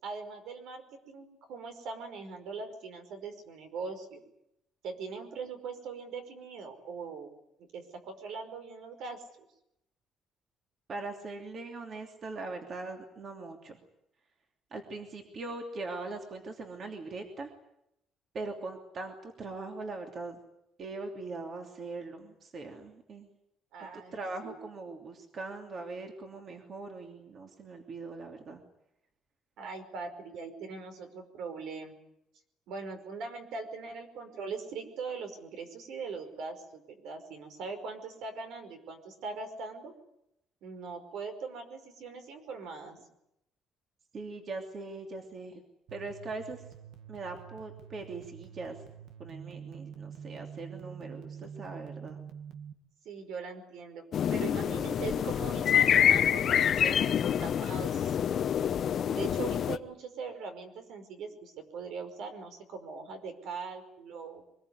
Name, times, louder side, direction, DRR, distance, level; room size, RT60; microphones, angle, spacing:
voice 1, 0.0-4.2 4.8-7.3 7.6-9.5 23.7-24.2 24.4-24.6 29.6-32.0 32.7-39.9 40.6-43.0 53.1-54.0 54.3-57.1 57.4-58.2 59.1-64.4, right 4 dB, 70° right, 8 dB, 5.3 m, -41 dB
voice 2, 10.9-13.8 14.7-17.5 18.3-20.4 20.8-23.3 23.8-28.6 44.1-45.6 45.9-46.6 47.1-48.8 49.2-52.2, right 3 dB, 35° right, 3 dB, 2.9 m, -41 dB
sound 1, 45.9-52.7, right 8 dB, 85° right, 2.3 m, -46 dB
sound 2, 54.1-59.8, left 9 dB, 45° left, 0.9 m, -26 dB
24.5 x 21.0 x 9.7 m, 0.81 s
cardioid pair, 165°, 0 cm